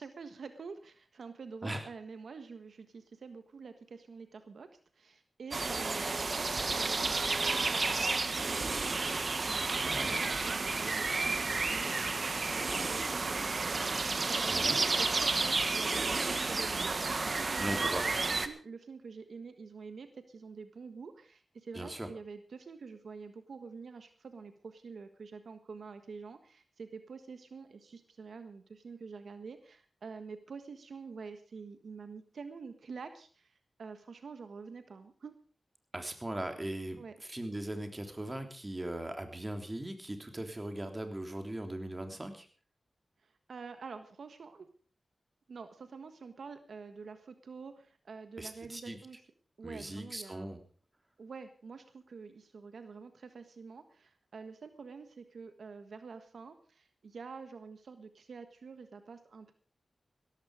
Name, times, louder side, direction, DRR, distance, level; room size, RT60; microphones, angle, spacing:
voice 1, 0.0-4.7 4.9-18.0 18.4-35.3 37.0-37.2 43.2-44.7 45.5-49.2 49.6-50.5 51.2-59.5, right 5 dB, 80° right, 9 dB, 1.5 m, -47 dB
sound 1, 5.5-18.5, right 3 dB, 50° right, 1.5 m, -31 dB
voice 2, 9.8-10.2 14.5-14.8 17.6-18.0 21.7-22.1 35.9-42.5 48.4-49.0 49.6-50.6, right 1 dB, 20° right, 6 dB, 3.3 m, -39 dB
16.5 x 14.0 x 5.0 m, 0.41 s
cardioid pair, 65°, 0 cm